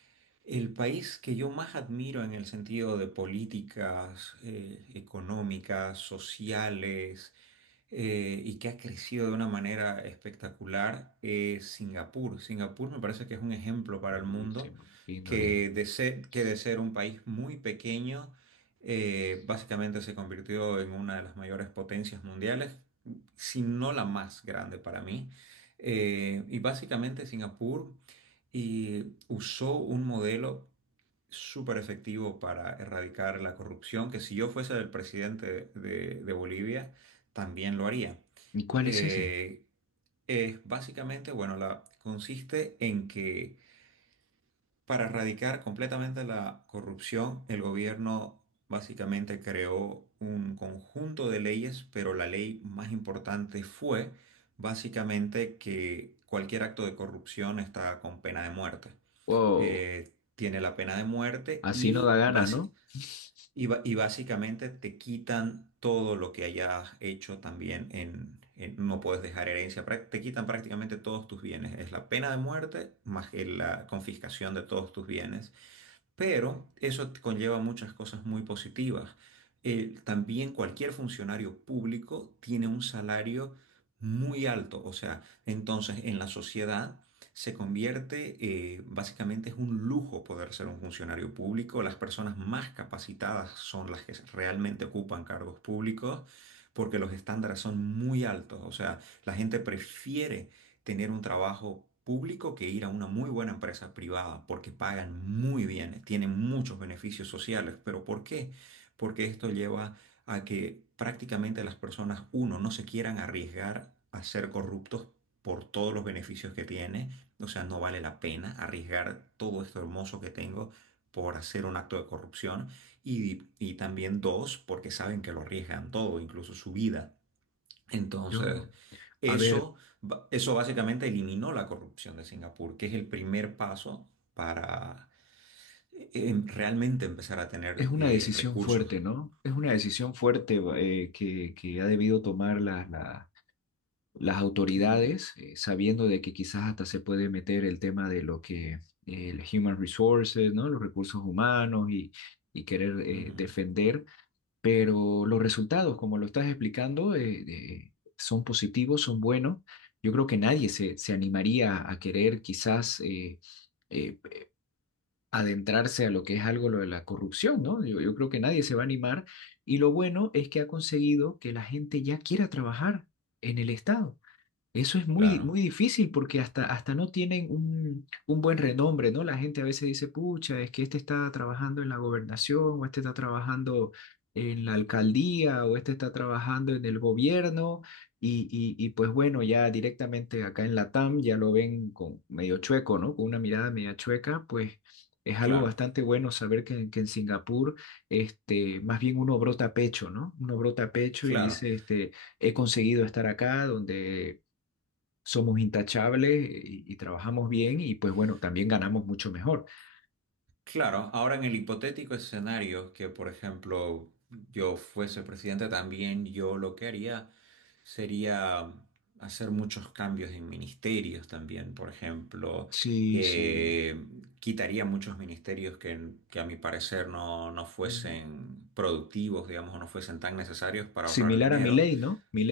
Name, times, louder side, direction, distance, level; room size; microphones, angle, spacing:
voice 1, 0.4-7.3 7.9-18.3 18.8-22.8 23.1-28.2 28.5-30.6 31.3-38.2 38.8-39.6 40.3-43.5 44.9-48.4 48.7-54.2 54.6-58.9 59.6-60.1 60.4-62.6 63.6-83.6 84.0-87.0 87.4-115.1 115.4-120.8 121.1-127.1 127.9-129.7 130.0-134.1 134.4-135.0 135.4-138.8 144.7-145.0 153.1-153.5 175.2-175.5 195.4-195.7 201.2-201.6 210.7-217.6 217.9-218.8 219.2-222.8 223.1-231.8, right 5 dB, 70° right, 0.6 m, -34 dB
voice 2, 15.1-15.5 38.5-39.3 59.3-59.8 61.6-62.7 62.9-63.3 128.3-128.6 129.3-129.6 137.8-143.2 144.2-148.8 149.1-154.0 154.6-157.8 158.2-159.8 160.0-163.6 163.9-164.4 165.3-173.0 173.4-174.1 174.7-178.0 178.3-184.1 184.4-194.7 195.3-204.4 205.3-209.9 222.7-223.7 227.8-228.1 231.1-232.5, left 5 dB, 90° left, 0.5 m, -28 dB
2.6 x 2.3 x 4.0 m
head